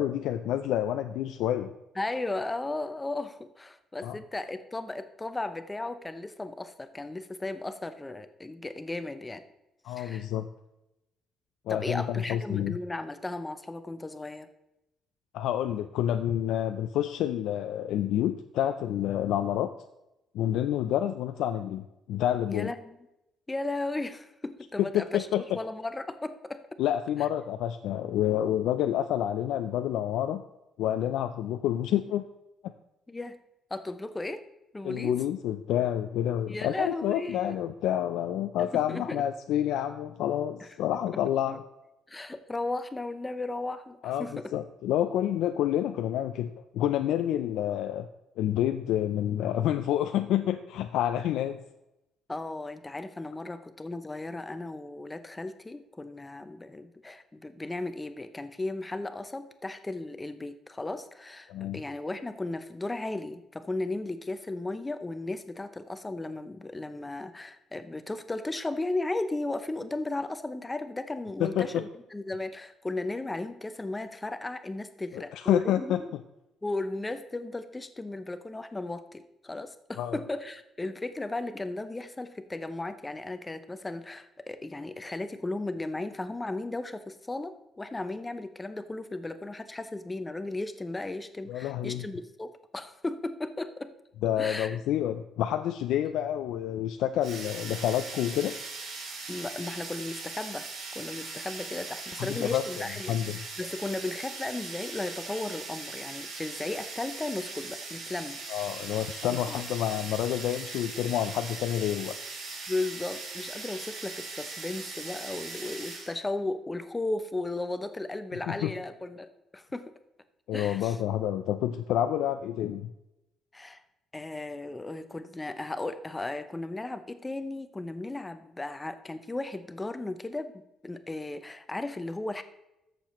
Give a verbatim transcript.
دي كانت نازله وانا كبير شويه. ايوه اه اه. بس اه. انت الطبع الطبع بتاعه كان لسه مؤثر، كان لسه سايب اثر ج- جامد يعني. اه بالظبط. طب ايه واغاني اكتر تامر حاجه حسني. مجنونه عملتها مع اصحابك وانت صغير؟ هقول لك، كنا بن... بنخش ال- البيوت بتاعت ال- العمارات، ونرن الجرس ونطلع نجري بتاع اللي يا جوه. لهوي، يا لهوي. انت ما تقفشتوش ولا مره؟ لا، في مره اتقفشنا و- والراجل قفل علينا الباب العماره وقال لنا هاخد لكم المشرف. يا اطلب لكم ايه؟ البوليس؟ البوليس وبتاع وكده، يا عشان خوفنا لهوي. يعني وبتاع. خلاص يا عم احنا اسفين يا عم، خلاص راح مطلعنا. روحنا والنبي روحنا. اه بالظبط، لو كل كلنا كنا بنعمل كده، وكنا بنرمي ال- البيض من من فوق على الناس. اه انت عارف انا مره كنت وانا صغيره انا وولاد خالتي كنا ب... ب... بنعمل ايه ب... كان في محل قصب تحت ال... البيت خلاص. تمام. يعني واحنا كنا في الدور عالي، فكنا نملي اكياس الميه، والناس بتاعه القصب لما ب... لما بتفضل تشرب يعني عادي واقفين قدام بتاع القصب، انت عارف ده كان منتشر جدا زمان. كنا نرمي عليهم اكياس الميه تفرقع الناس تغرق وننزل، والناس تفضل تشتم من البلكونه واحنا نوطي خلاص. اه. الفكرة بقى اللي كان ده بيحصل في التجمعات، يعني أنا كانت مثلا يعني خالاتي كلهم متجمعين فهم عاملين دوشة في الصالة، واحنا عاملين نعمل الكلام ده كله في البلكونة محدش حاسس بينا، الراجل يشتم بقى يشتم، يا لهوي، يشتم للصبح. ده ده مصيبه، محدش جه بقى و- واشتكى ل- لخالاتكم وكده. ما ما احنا كنا بنستخبى، كنا بنستخبى كده تحت، بس الراجل يشتم اتصرفتوا بقى يعني الحمد لله. بس كنا بنخاف بقى من الزعيق لا يتطور الأمر، يعني في الزعيقة التالتة نسكت بقى نتلم. اه، اللي هو تستنوا لحد ما ما الراجل ده يمشي وترموا على حد تاني غيره بقى. بالظبط، مش قادرة اوصف لك السسبنس بقى وال- والتشوق والخوف ونبضات القلب العالية كنا. الموضوع كان حلو أوي. طب كنتوا بتلعبوا لعب ايه تاني؟ آه كنا هقول ه- كنا بنلعب ايه تاني، كنا بنلعب ع- كان في واحد جارنا كده، آه عارف اللي هو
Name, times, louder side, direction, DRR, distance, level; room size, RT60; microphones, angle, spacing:
voice 1, 0.0-1.7 4.0-4.2 9.8-10.5 11.7-12.8 15.3-19.7 20.3-22.7 24.9-25.6 26.8-30.4 30.8-32.3 32.6-32.7 34.8-41.6 44.0-48.1 48.4-51.6 61.5-61.8 71.4-71.8 75.1-76.2 80.0-80.2 91.5-92.0 94.2-98.6 102.2-103.4 108.5-112.2 118.5-118.7 120.5-122.9, left 11 dB, 85° left, 8 dB, 0.4 m, -28 dB
voice 2, 2.0-9.4 9.9-10.3 11.7-14.5 22.5-23.0 23.5-26.7 33.1-33.4 33.7-34.4 34.7-35.2 36.5-37.6 38.9-39.2 40.6-40.7 41.5-41.6 42.1-44.5 52.3-76.1 76.6-93.9 94.4-94.8 99.3-100.7 100.9-103.2 103.6-108.4 109.3-109.6 112.7-119.9 120.5-121.0 123.5-123.8 124.1-132.4, left 2 dB, 10° left, 11 dB, 0.6 m, -35 dB
sound 1, 97.2-116.2, right 3 dB, 80° right, 3.7 m, -40 dB
13.5 x 6.7 x 3.0 m, 0.92 s
cardioid pair, 150°, 0 cm